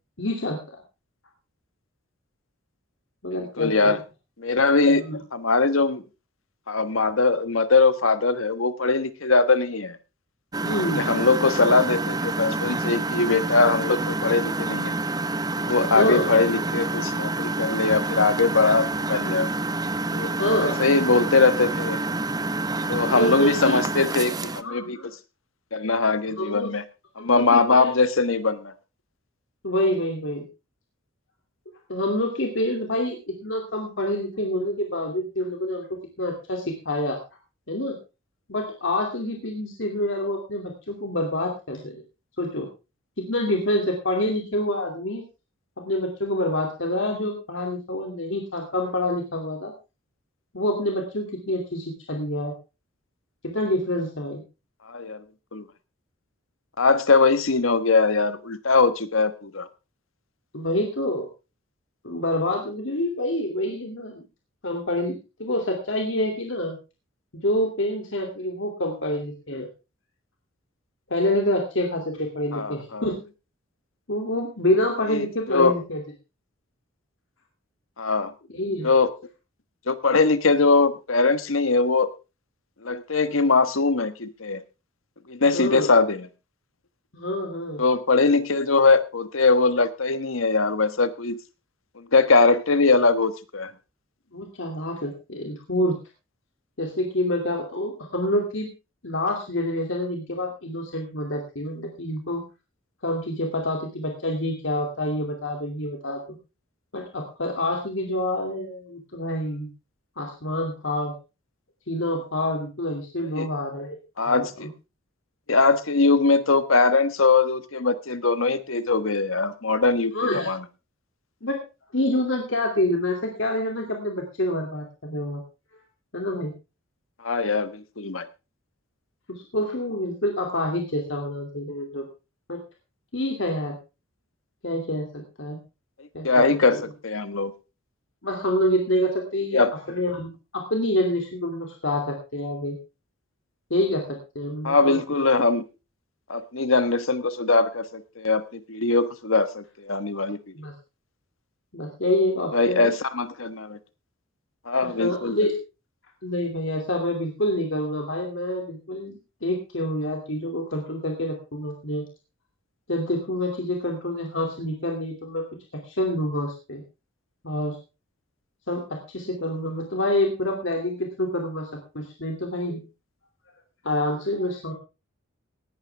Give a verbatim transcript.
ये चलता है बिल्कुल यार। मेरा भी, हमारे जो मदर मदर और फादर है वो पढ़े लिखे ज्यादा नहीं है, हम लोग को सलाह देते थे बचपन से कि बेटा हम लोग तो पढ़े लिखे नहीं है, वो आगे पढ़े लिखे कुछ नौकरी कर ले या फिर आगे बड़ा बन जाए, ऐसे ही बोलते रहते थे। तो हम लोग भी समझते थे कि हमें भी कुछ करना है आगे जीवन में, हम माँ बाप जैसे नहीं बनना। वही वही वही तो हम लोग के पेरेंट्स भाई इतना कम पढ़े लिखे होने के बावजूद भी उन लोगों ने हमको कितना अच्छा सिखाया है ना। बट आज की पेरेंट्स से जो यार वो अपने बच्चों को बर्बाद कर रहे हैं। सोचो कितना डिफरेंस है, पढ़े लिखे हुआ आदमी अपने बच्चों को बर्बाद कर रहा है, जो पढ़ा लिखा हुआ नहीं था, कम पढ़ा लिखा हुआ था, वो अपने बच्चों को कितनी अच्छी शिक्षा दिया है, कितना डिफरेंस है भाई। हाँ यार बिल्कुल भाई, आज का वही सीन हो गया यार, उल्टा हो चुका है पूरा। वही तो बर्बाद मुझे भी भाई वही है ना, कम पढ़े। देखो सच्चाई ये है कि ना जो पेरेंट्स हैं आपके वो कम पढ़े लिखे हैं, पहले के तो अच्छे खासे थे पढ़े हाँ लिखे हाँ वो वो बिना पढ़े ये लिखे पढ़े जो लिखे थे। हाँ यही है। जो जो पढ़े लिखे जो पेरेंट्स नहीं है वो लगते हैं कि मासूम है, कितने कितने सीधे हाँ साधे हैं। हाँ हाँ तो पढ़े लिखे जो है होते हैं वो लगता ही नहीं है यार वैसा कोई, उनका कैरेक्टर ही अलग हो चुका है। वो चालाक लगते हैं, धूर्त। जैसे कि मैं क्या बताऊँ, हम लोग की लास्ट जनरेशन है जिनके पास इनोसेंट मदर थी, मतलब कि जिनको कम चीजें पता होती थी, बच्चा ये क्या होता है ये बता दो ये बता दो। बट अब पर आज के जो आ रहे हैं वो तो भाई आसमान फाड़ सीना फाड़, बिल्कुल ऐसे ये लोग आ रहे हैं आज के आज के युग में तो पेरेंट्स और उसके बच्चे दोनों ही तेज हो गए यार, मॉडर्न युग के हाँ जमाने में। बट तेज होना क्या तेज होना, ऐसा क्या तेज होना कि अपने बच्चे को बर्बाद कर रहे हो आप, है ना भाई। हाँ यार बिल्कुल भाई। उसको तो बिल्कुल अपाहिज जैसा होना चाहिए तो। बट ठीक है यार, क्या ही किया जा सकता है, क्या क्या ही कर कर सकते हैं। सकते हैं हम लोग बस हम लोग इतने कर सकते हैं कि या अपने अपनी जनरेशन को हम लोग सुधार सकते हैं आगे, यही कर सकते हैं हम हाँ लोग। बिल्कुल, हम अपनी जनरेशन को सुधार कर सकते हैं, अपनी पीढ़ियों को सुधार सकते हैं, आने वाली पीढ़ी बस बस यही है भाई, ऑप्शन। ऐसा मत करना बेटा। हाँ हाँ बिल्कुल भाई। नहीं नहीं भाई, ऐसा मैं बिल्कुल नहीं करूंगा भाई, मैं बिल्कुल देख के हूँ यार, चीजों को कंट्रोल करके रखूंगा अपने। जब देखूंगा चीजें कंट्रोल से हाथ से निकल रही तो मैं कुछ एक्शन लूंगा उस पे, और सब अच्छे से करूंगा। मैं तो भाई पूरा प्लानिंग के थ्रू करूंगा सब कुछ, नहीं तो भाई आराम से मैं सो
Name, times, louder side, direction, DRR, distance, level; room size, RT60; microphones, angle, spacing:
voice 1, 0.2-0.8 3.2-4.0 4.9-5.2 10.6-11.1 15.8-16.3 20.4-20.8 23.1-23.8 24.6-25.1 26.3-26.7 27.2-27.9 29.6-30.4 31.9-33.2 33.4-35.9 36.2-37.2 37.7-37.9 38.5-42.0 42.4-42.7 43.2-45.2 45.8-49.7 50.5-52.5 53.4-54.4 60.5-61.3 62.0-64.2 64.6-66.8 67.4-69.7 71.1-73.2 74.1-76.0 78.5-78.9 85.5-85.9 87.1-87.8 94.3-95.9 96.8-98.7 99.0-102.4 103.0-106.4 106.9-109.7 110.2-111.1 111.9-114.0 114.2-114.7 120.1-120.5 121.4-121.6 121.9-125.4 126.1-126.5 129.3-132.0 132.5-132.6 133.1-133.7 134.6-135.6 136.1-136.8 138.2-139.6 139.9-142.7 143.7-144.1 144.3-145.0 150.5-150.7 151.7-152.9 155.0-155.5 156.2-162.0 162.9-165.4 165.8-166.8 167.4-167.8 168.7-171.7 171.9-172.8 173.8-174.7, left 1 dB, 65° left, 2 dB, 2.7 m, -27 dB
voice 2, 3.6-4.0 4.4-5.0 5.3-6.0 6.7-10.0 11.0-15.0 15.6-19.5 20.1-20.3 20.6-22.0 22.9-25.0 25.7-26.8 27.2-28.7 54.9-55.2 55.5-55.6 56.8-59.7 72.5-73.1 75.1-75.7 78.0-78.3 78.8-79.1 79.9-82.1 82.8-84.6 85.3-86.3 87.8-91.4 92.0-93.7 113.4-113.5 114.2-114.7 115.5-120.6 127.2-128.3 136.2-137.5 139.5-139.7 144.6-145.6 146.3-150.4 152.5-153.8 154.7-155.4, left 3 dB, 85° left, 13 dB, 1.4 m, -21 dB
Engine, 10.5-24.6, right 2 dB, 20° right, 0.8 m, -28 dB
18.0 x 11.5 x 3.5 m, 0.30 s
head